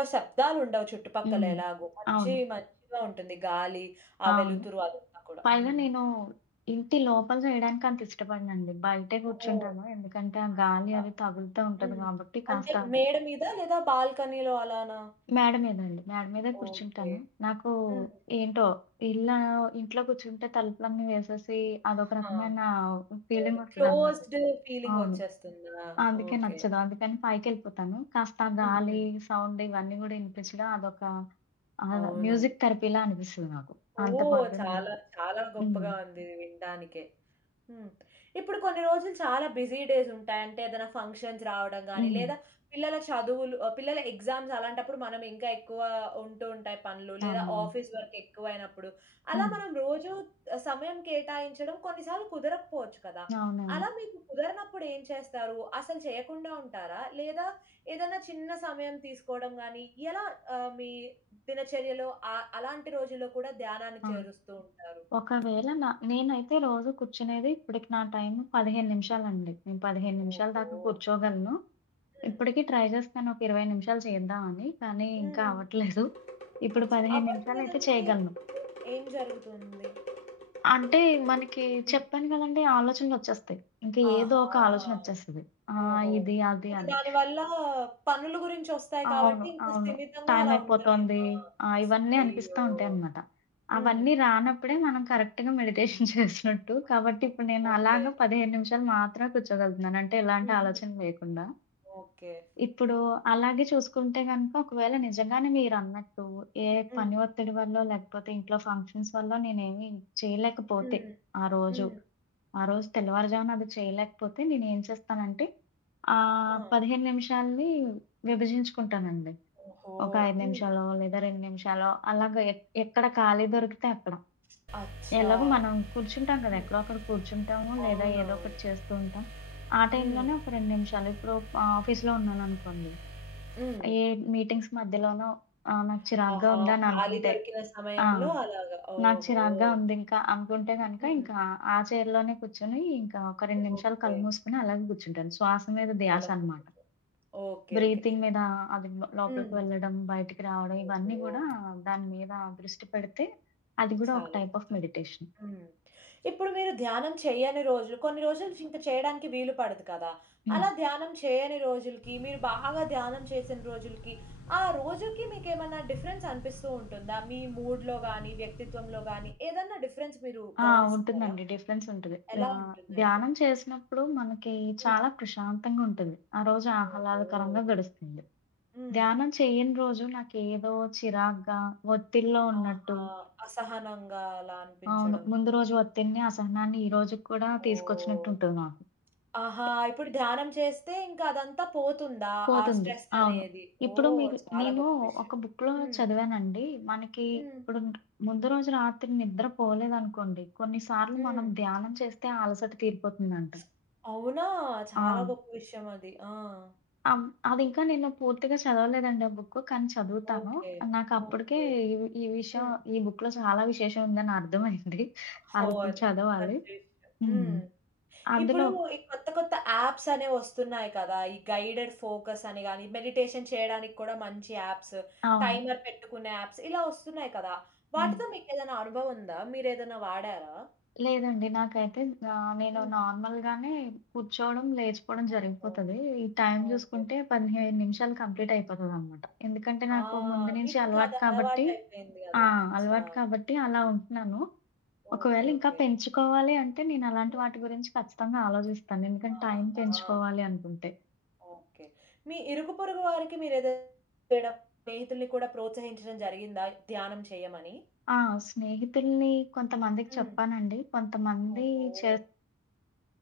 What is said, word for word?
శబ్దాలుండవు చుట్టుపక్కల హ్మ్. ఎలాగో. మంచి అవును. మంచిగా ఉంటుంది గాలి, ఆ అవును. వెలుతురు అదంతా కూడా. పైగా హ్మ్. నేను ఇంటి లోపల చేయడానికి అంత ఇష్టపడనండి. బయటే ఓహ్! కూర్చుంటాను. ఎందుకంటే ఆ గాలి ఆ! అది తగులుతా ఉంటది హ్మ్. గాబట్టి అంటే కాస్త మేడ మీద లేదా బాల్కనీలో అలానా? మేడ మీదండి. మేడ మీదే ఓకే. కూర్చుంటాను. నాకు హ్మ్. ఏంటో ఇల్లా ఇంట్లో కూర్చుంటే తలుపులన్నీ వేసేసి అదొక ఆహా! రకమైన హ్మ్. ఫీలింగొస్తదనమాట. క్లోజ్డ్ అవును. ఫీలింగొచ్చేస్తుందా? అందుకే ఓకే. నచ్చదు. అందుకని పైకెళ్ళిపోతాను. కాస్త ఆ గాలి, హుహు. సౌండ్ ఇవన్నీ గూడా ఇనిపించడం అదొక ఆహ్, అవును. మ్యూజిక్ థెరపీలా అనిపిస్తది నాకు. అంత ఓహ్! పొద్దున్నే చాలా, చాలా హ్మ్. గొప్పగా ఉంది వినడానికే. హ్మ్. ఇప్పుడు కొన్ని రోజులు చాలా బిజీ డేస్ ఉంటాయి. అంటే ఏదైనా ఫంక్షన్స్ రావడం గాని, హ్మ్. లేదా పిల్లల చదువులు ఆహ్, పిల్లల ఎగ్జామ్స్ అలాంటప్పుడు మనం ఇంకా ఎక్కువ ఉంటూ ఉంటాయి పనులు. లేదా అవునవును. ఆఫీస్ వర్క్ ఎక్కువైనప్పుడు. అలా హ్మ్. మనం రోజు ఆహ్, సమయం కేటాయించడం కొన్నిసార్లు కుదరకపోవచ్చు కదా! అవునండి. అలా మీకు కుదరనప్పుడు ఏం చేస్తారు? అసలు చేయకుండా ఉంటారా? లేదా ఏదైనా చిన్న సమయం తీసుకోవడం గాని, ఎలా ఆహ్, మీ దినచర్యలో ఆహ్, అలాంటి రోజుల్లో కూడా ధ్యానాన్ని ఆ! చేరుస్తూ ఉంటారు? ఒకవేళ నా నేనైతే రోజు కూర్చునేది ఇప్పటికి నా టైం పదిహేను నిమిషాలండి. నేను పదిహేను నిమిషాల దాకా ఓహో! కూర్చోగలను. హ్మ్. ఇప్పటికి ట్రై చేస్తున్నాను ఒక ఇరవై నిమిషాలు చేద్దామని. కానీ ఇంకా హ్మ్. అవ్వట్లేదు. ఇప్పుడు పదిహేను నిమిషాలయితే అవ్వట్లేదంటే చేయగలను. ఏం జరుగుతుంది? అంటే మనకి హ్మ్. చెప్పాను కదండీ ఆలోచనలొచ్చేస్తాయి. ఇంక ఏదో ఒక ఆహా! ఆలోచనొచ్చేస్తది. ఆ! ఓహో! ఇది, అది, ఇంక అది. దానివల్ల పనుల గురించొస్తాయి కాబట్టి అవును. ఇంక అవును. స్థిమితంగా అలా ఉండలేము. టైమయిపోతోంది. ఆ! ఆహ్, ఇవన్నీ అనిపిస్తా అయ్యో! ఉంటాయన్నమాట. హ్మ్. అవన్నీ రానప్పుడే మనం కరెక్ట్‌గా మెడిటేషన్ చేసినట్టు. కాబట్టి ఇప్పుడు నేను ఓకే. అలాగా పదిహేను నిమిషాలు మాత్రమే కూర్చోగలుగుతున్నాను. అంటే ఎలాంటి హుహు. ఆలోచన లేకుండా. ఓకే. ఇప్పుడు అలాగే చూసుకుంటే గనుక ఒకవేళ నిజంగానే మీరన్నట్టు ఏ హ్మ్. పని ఒత్తిడి వల్లో, లేకపోతే ఇంట్లో ఫంక్షన్స్ వల్లో నేనేమి చేయలేకపోతే హ్మ్. ఆ రోజు, హ్మ్. ఆ రోజు తెల్లవారుజామున అది చేయలేకపోతే నేనేం చేస్తానంటే ఆహ్, ఆ! పదిహేను నిమిషాలని విభజించుకుంటానండి. ఓహో! ఒక ఐదు హ్మ్. నిమిషాలో లేదా రెండు నిమిషాలో అలాగా ఎక్ ఎక్కడ ఖాళీ దొరికితే అక్కడ. అచ్చా! ఎలాగో మనం కూర్చుంటాం కదా! హ్మ్. ఎక్కడో అక్కడ కూర్చుంటాము. లేదా ఏదో అవునవును. ఒకటి చేస్తూ ఉంటాం. ఆ హ్మ్. టైంలోనే ఒక రెండు నిమిషాలు ఇప్పుడు ఆఫీస్‌లో ఉన్నాననుకోండి. హ్మ్. ఏ మీటింగ్స్ మధ్యలోనో ఆహ్, నాకు చిరాకుగా ఆహా! ఉందని ఖాళీ అనుకుంటే దొరికిన ఆ! సమయంలో అలాగా. నాకు ఓహో! చిరాకుగా ఉందింకా అనుకుంటే గనక హ్మ్. ఇంకా ఆ చైర్‌లోనే కూర్చొని ఇంకా ఒక రెండు నిమిషాలు ఓకే. కళ్ళు మూసుకొని అలాగే కూర్చుంటాను. శ్వాస మీద ధ్యాస చాలా అన్నమాట. సంతోషం. ఓకే. ఓకే. బ్రీతింగ్ మీద అది బ లోపలికి హ్మ్. వెళ్ళడం, బయటికి రావడం ఇవన్నీ ఓహో! గూడా దాని మీద దృష్టి పెడితే అది గూడా ఒక చాలా టైప్ ఆఫ్ సంతోషం. మెడిటేషన్. హ్మ్. ఇప్పుడు మీరు ధ్యానం చెయ్యని రోజులు కొన్ని రోజులు ఇంక చేయడానికి వీలు పడదు కదా! హ్మ్. అలా ధ్యానం చేయని రోజులకి, మీరు బాగా ధ్యానం చేసిన రోజులకి, ఆ రోజుకి మీకేమన్నా డిఫరెన్స్ అనిపిస్తూ ఉంటుందా? మీ మూడ్‌లో గాని, వ్యక్తిత్వంలో గాని ఏదన్నా డిఫరెన్స్ మీరు ఆ! గమనిస్తారా? ఉంటుందండి. డిఫరెన్స్ ఉంటది. ఎలా ఆహ్, ఉంటుందండి? ధ్యానం చేసినప్పుడు మనకి హ్మ్. చాలా ప్రశాంతంగా ఉంటది. ఆ రోజు ఓహో! ఆహ్లాదకరంగా గడుస్తుంది. హ్మ్. ధ్యానం చెయ్యని రోజు నాకేదో చిరాగ్గా, ఒత్తిడిలో ఉన్నట్టు ఆహా! అసహనంగా అలా అవును. అనిపించడం. ముందు రోజు ఒత్తిడిని, అసహనాన్ని ఈ రోజుకి కూడా తీసుకొచ్చినట్టు ఓహ్! ఉంటది నాకు. ఆహా! ఇప్పుడు ధ్యానం చేస్తే ఇంక అదంతా పోతుందా? ఆ పోతుంది. స్ట్రెస్ అవును. అనేది. ఇప్పుడు ఓహ్! మీకు చాలా నేను గొప్ప విషయం. ఒక బుక్‌లో హ్మ్. చదివానండి. మనకి హ్మ్. ఇప్పుడు ముందు రోజు రాత్రి నిద్ర పోలేదనుకోండి, కొన్నిసార్లు మనం హ్మ్. ధ్యానం చేస్తే ఆ అలసట తీరిపోతుందంట. అవునా! ఆ! చాలా గొప్ప విషయం అది. ఆ! అం అదింకా నేను పూర్తిగా చదవలేదండి ఆ బుక్కు. కానీ చదువుతాను. ఓకే. నాకప్పటికే ఓకే. ఈ ఈ విషయం హ్మ్. ఈ బుక్‌లో చాలా విశేషం ఉందని అర్థమైంది. అదిప్పుడు ఓహ్! చదవాలి. మంచి విషయం. హ్మ్. హ్మ్. అందులో ఇప్పుడు ఈ కొత్త కొత్త యాప్స్ అనేవి వస్తున్నాయి కదా! ఈ గైడెడ్ ఫోకస్ అని గాని, మెడిటేషన్ చేయడానికి కూడా మంచి యాప్స్, అవును. టైమర్ పెట్టుకునే యాప్స్ ఇలా వస్తున్నాయి కదా! హ్మ్. వాటితో మీకేదైనా అనుభవం ఉందా? మీరేదైనా వాడారా? లేదండి. నాకైతే ఆహ్, నేను హ్మ్. నార్మల్‌గానే కూర్చోవడం, లేచిపోవడం ఓహో! జరిగిపోతది. ఈ టైం ఓకే. చూసుకుంటే పదిహేను నిమిషాలు కంప్లీట్ అయిపోతదనమాట. ఎందుకంటే ఆ! నాకు ముందు నుంచి మీకింక అలవాటు అది కాబట్టి అలవాటయిపోయింది ఆ! గదా! అచ్చా! అలవాటు కాబట్టి అలా ఉంటున్నాను. ఒకవేళ ఓకే. ఇంకా ఓకే. పెంచుకోవాలి అంటే నేను అలాంటి వాటి గురించి ఖచ్చితంగా ఆలోచిస్తాను. ఎందుకంటే టైం ఆహా! పెంచుకోవాలి అనుకుంటే. ఓకే. మీ ఇరుగు పొరుగు వారికి మీరేదైనా స్నేహితుల్ని కూడా ప్రోత్సహించడం జరిగిందా ధ్యానం చేయమని? ఆ! స్నేహితుల్ని కొంతమందికి హ్మ్. చెప్పానండి. కొంతమంది ఓహో! చేస్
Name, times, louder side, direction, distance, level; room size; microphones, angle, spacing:
voice 1, 0.0-2.6 2.9-5.0 5.3-5.7 9.2-9.7 10.9-11.0 11.8-12.1 12.5-15.1 16.5-17.2 17.9-18.1 22.2-22.5 23.3-26.7 28.6-29.0 31.9-32.5 34.0-37.1 37.7-42.4 42.7-48.9 49.3-53.3 53.7-57.6 57.9-61.1 61.5-65.0 70.2-71.0 72.2-72.3 75.2-75.6 77.1-78.1 78.5-80.0 81.9-82.0 84.0-85.0 85.7-86.3 86.8-89.6 89.8-91.5 92.1-93.0 93.7-94.1 97.6-98.1 100.4-100.8 101.9-102.4 106.9-107.1 110.8-111.1 111.7-112.0 116.5-116.7 119.6-120.7 124.7-125.6 126.5-126.7 127.8-128.6 130.0-130.3 133.6-134.0 136.3-139.7 141.0-141.3 143.6-144.2 146.0-146.3 147.3-147.9 149.3-149.7 150.8-151.4 154.1-154.4 155.4-160.2 160.5-164.2 164.5-170.9 171.2-171.3 172.3-173.0 174.8-175.0 176.8-177.6 178.7-179.1 182.5-185.3 187.6-188.3 189.3-194.9 195.8-196.0 197.3-197.6 201.2-201.5 204.0-206.7 210.3-210.8 211.2-211.7 212.5-212.7 215.5-216.0 216.4-216.8 217.2-217.7 218.1-225.1 225.4-227.6 227.9-230.7 232.7-233.0 235.4-235.8 236.6-237.0 239.9-242.5 242.9-243.2 245.1-245.8 249.3-250.2 251.4-251.9 252.3-253.9 254.3-254.5 254.9-257.8 260.1-260.4 261.5-262.2, right 1 dB, 10° right, 0.6 m, -35 dB
voice 2, 1.2-1.6 2.1-2.4 4.3-4.6 5.4-6.3 6.7-12.9 15.3-24.1 24.9-25.2 26.0-31.3 31.8-33.6 34.0-34.8 35.6-36.0 42.0-42.3 47.2-47.7 49.3-49.6 53.3-53.8 64.0-64.3 65.1-71.6 72.2-76.1 76.6-78.3 80.6-86.9 89.0-90.0 90.3-93.2 93.7-101.5 102.6-111.0 111.3-111.9 112.5-115.5 116.0-119.4 120.0-124.2 125.1-129.2 129.7-133.0 133.8-135.4 135.6-137.3 138.0-138.3 139.0-146.6 147.7-153.3 153.8-155.2 160.5-160.6 170.6-178.2 178.9-183.1 184.9-188.8 192.5-193.4 193.8-197.4 197.7-203.6 205.0-205.3 207.0-216.6 217.2-217.6 218.3-218.7 225.2-225.6 228.0-228.2 231.0-241.7 242.3-244.5 245.1-250.9 258.1-262.2, left 6 dB, 60° left, 0.3 m, -29 dB
sound 1, 76.0-82.0, right 1 dB, 35° left, 1.2 m, -44 dB
sound 2, 124.7-133.8, right 1 dB, 50° right, 1.0 m, -44 dB
sound 3, 162.0-169.3, left 2 dB, 90° left, 0.7 m, -46 dB
7.7 x 2.6 x 5.0 m
head